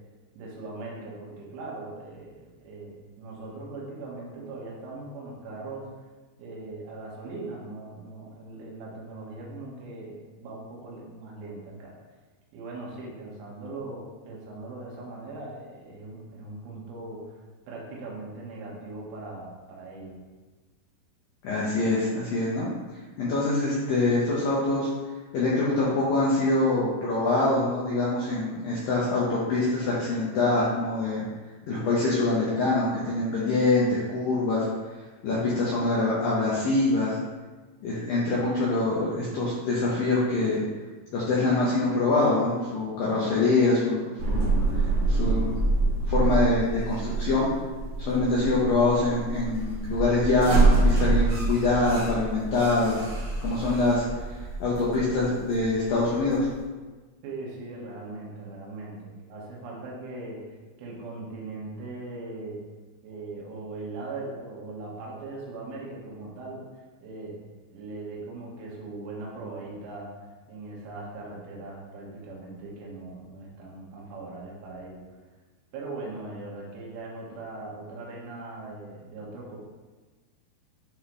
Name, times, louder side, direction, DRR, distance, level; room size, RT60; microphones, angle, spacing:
voice 1, 0.4-5.9 6.4-12.0 12.5-17.3 17.7-20.2 57.2-62.6 63.0-66.7 67.0-67.4 67.7-75.0 75.7-79.6, right 2 dB, 85° right, -4 dB, 3.7 m, -40 dB
voice 2, 21.4-22.7 23.2-24.9 25.3-31.2 31.7-34.6 35.2-37.2 37.8-40.6 41.1-45.5 46.1-47.5 48.0-53.1 53.4-54.0 54.6-56.5, left 2 dB, 90° left, -6 dB, 2.0 m, -24 dB
sound 1, 44.2-56.6, right 3 dB, 55° right, 2.2 m, -26 dB
10.5 x 3.8 x 3.0 m, 1.3 s
omnidirectional pair, 5.4 m